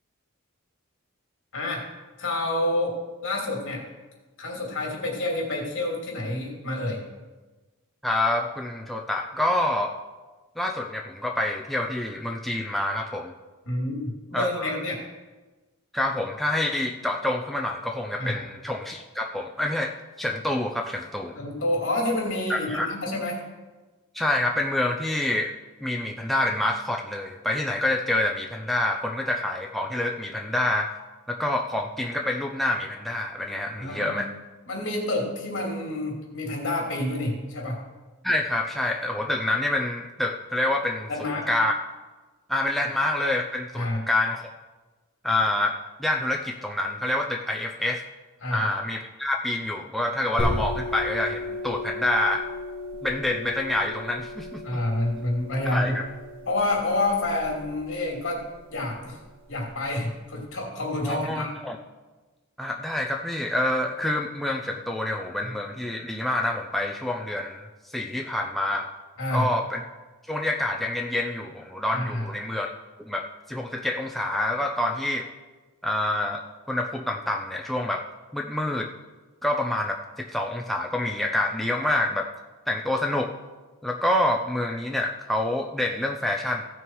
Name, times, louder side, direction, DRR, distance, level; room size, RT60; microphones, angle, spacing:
voice 1, 1.5-1.8 2.2-3.0 3.2-3.8 4.4-7.0 13.6-15.0 18.2-18.4 21.4-23.4 33.8-34.2 34.7-37.8 41.1-41.5 42.8-42.9 43.7-44.0 48.4-48.7 54.6-56.0 56.5-58.4 58.7-59.2 59.5-61.5 65.4-65.5 69.2-69.5 71.9-72.3, left 1 dB, 60° left, -1 dB, 3.0 m, -28 dB
voice 2, 8.0-9.9 10.6-13.3 14.3-14.8 15.9-21.4 22.5-22.9 24.1-25.5 25.8-30.9 31.3-34.3 38.2-41.7 42.5-44.5 45.2-45.7 46.0-48.0 48.5-52.4 53.0-54.6 55.7-56.0 61.0-61.8 62.6-68.9 69.3-69.8 70.3-72.7 73.0-75.3 75.8-76.4 76.7-78.1 78.3-78.9 79.4-82.3 82.7-83.3 83.8-86.7, left 1 dB, ahead, 1 dB, 0.5 m, -27 dB
sound 1, 50.4-59.7, left 1 dB, 60° right, 3.2 m, -35 dB
16.0 x 6.1 x 4.7 m, 1.2 s
head